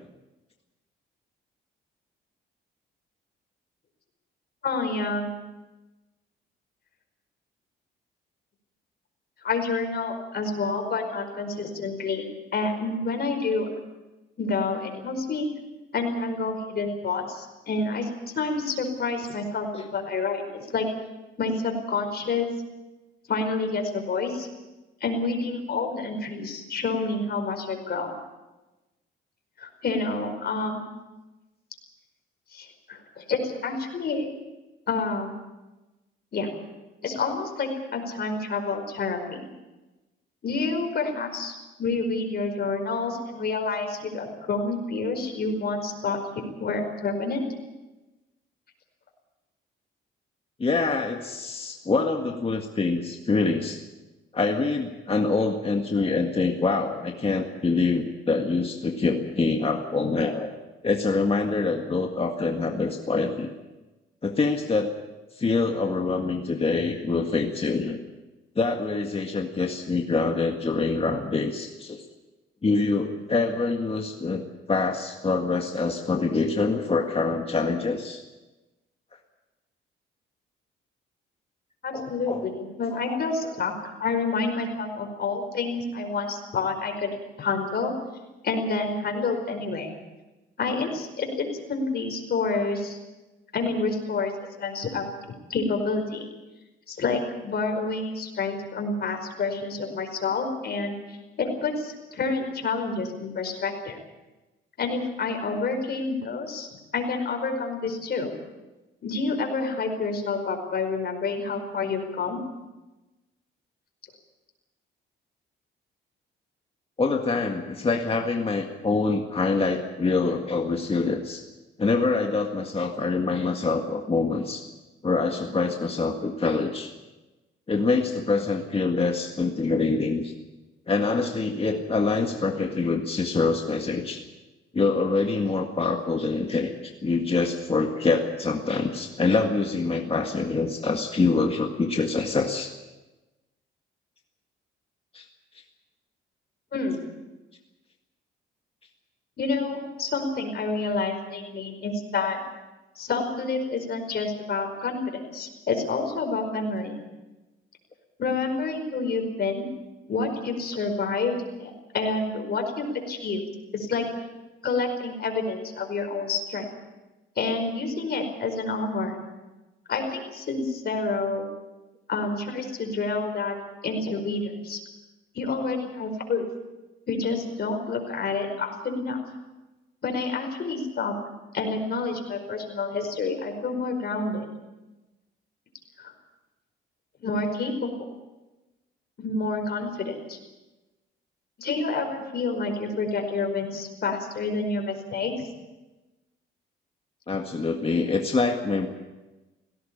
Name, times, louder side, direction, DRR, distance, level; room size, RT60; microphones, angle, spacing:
voice 1, 4.6-5.3 9.4-12.2 12.5-13.7 14.4-15.5 15.9-18.1 18.3-20.9 21.4-22.5 23.3-24.5 25.0-28.1 29.6-30.8 32.5-34.3 34.9-35.3 36.3-36.5 37.0-39.4 40.4-46.2 46.6-47.4 81.8-87.9 88.4-89.9 90.6-93.0 93.5-94.3 94.6-95.1 95.5-96.3 96.9-104.0 104.8-108.3 109.0-112.4 146.7-147.0 149.4-152.4 153.0-157.0 158.2-159.7 160.1-163.4 163.7-164.1 164.6-166.7 167.4-169.2 169.9-171.4 172.1-173.6 173.8-174.8 175.4-176.5 177.1-179.2 180.0-181.1 181.5-184.5 186.0-186.1 187.2-187.9 189.2-190.4 191.6-195.5, left 4 dB, 55° left, 4 dB, 5.1 m, -28 dB
voice 2, 50.6-53.8 54.3-60.5 60.8-63.5 64.2-64.9 65.4-68.0 68.6-72.0 72.6-74.4 74.7-78.2 81.9-82.5 82.9-83.5 117.0-121.4 121.8-124.7 125.0-126.9 127.7-130.3 130.9-134.2 134.7-142.7 145.1-145.2 197.3-198.9, left 3 dB, 30° left, 3 dB, 1.9 m, -25 dB
17.5 x 17.5 x 8.8 m, 1.1 s
cardioid pair, 90°, 20 cm